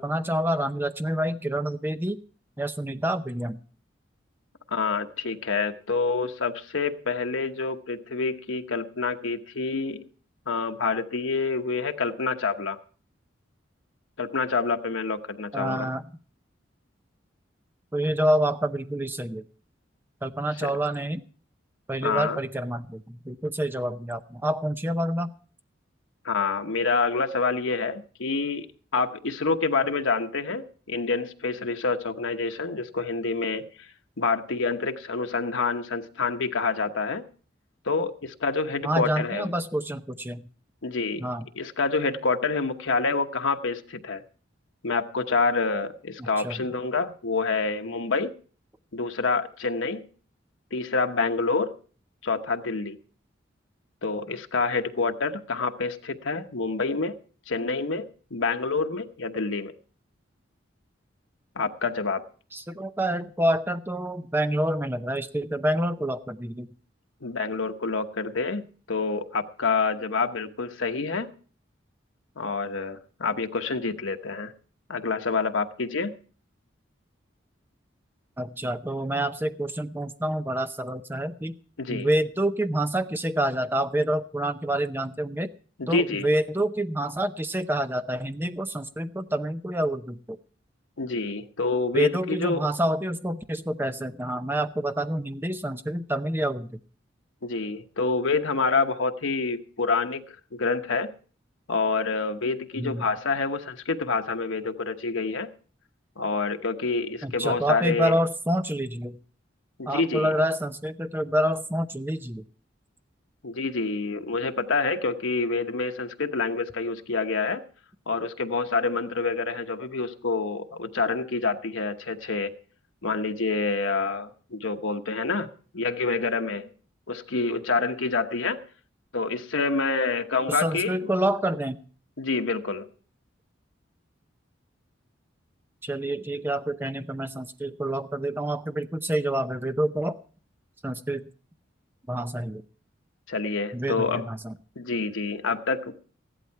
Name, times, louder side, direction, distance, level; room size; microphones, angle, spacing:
voice 1, 0.0-2.2 2.6-3.6 15.5-16.0 17.9-19.4 20.2-21.3 21.9-25.3 38.8-40.4 41.2-41.5 46.2-46.6 62.5-66.7 78.4-81.6 81.9-85.5 85.9-90.4 91.9-96.7 102.8-103.0 107.2-109.2 109.9-112.4 130.5-131.8 135.8-140.2 140.8-141.3 142.1-142.6 143.7-144.5, right 1 dB, 10° right, 0.6 m, -27 dB
voice 2, 4.7-10.0 10.5-12.8 14.2-15.9 20.6-20.7 22.0-22.4 26.2-28.7 28.9-33.6 34.2-37.2 37.8-39.5 40.8-41.3 41.6-44.2 44.8-48.3 48.9-50.0 50.7-51.7 52.2-53.0 54.0-57.2 57.5-59.7 61.6-62.2 67.2-71.3 72.4-74.5 74.9-76.1 81.8-82.1 85.8-86.3 91.0-92.7 97.4-101.1 101.7-105.5 106.2-108.1 109.8-110.3 113.4-117.6 118.1-122.5 123.0-125.5 125.7-126.7 127.1-128.6 129.1-131.1 132.2-132.9 143.3-144.3 144.8-146.0, left 4 dB, 90° left, 1.0 m, -27 dB
15.0 x 11.5 x 4.6 m
head